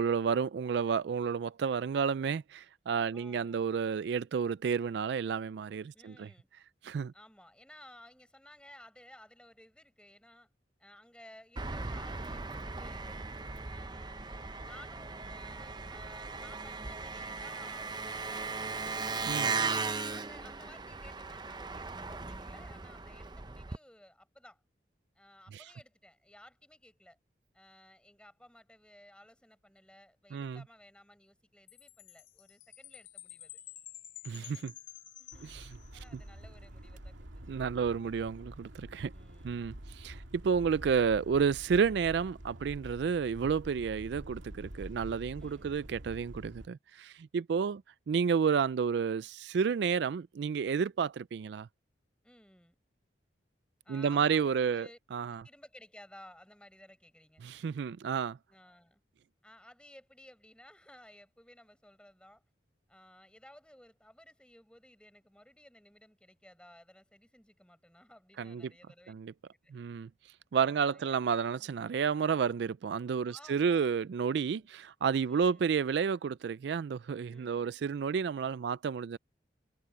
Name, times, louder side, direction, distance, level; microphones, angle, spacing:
voice 1, 0.0-6.3 6.8-7.1 19.3-19.6 25.5-25.6 30.3-30.6 34.2-34.7 35.4-35.7 37.5-39.1 39.4-47.8 48.1-51.7 53.9-55.4 57.4-58.4 68.4-68.7 69.1-69.3 69.7-70.1 70.5-79.2, right 6 dB, 65° right, 0.3 m, -31 dB
voice 2, 3.1-3.6 5.9-6.5 7.1-10.5 10.8-13.2 13.6-19.0 19.7-24.6 25.2-27.2 27.5-33.6 35.2-35.6 35.9-38.3 39.1-39.8 45.4-46.0 52.2-52.8 53.8-55.0 55.4-57.4 58.5-59.0 59.4-62.4 62.9-69.1 69.6-69.8 70.6-71.3 71.6-71.8 73.2-73.9 74.3-74.7 75.3-75.7 77.3-77.8, left 1 dB, 5° left, 7.5 m, -57 dB
Engine, 11.6-23.8, right 4 dB, 20° right, 0.6 m, -37 dB
Chime, 31.7-36.2, left 13 dB, 85° left, 2.0 m, -51 dB
sound 1, 35.3-46.7, right 1 dB, 90° right, 2.3 m, -47 dB
head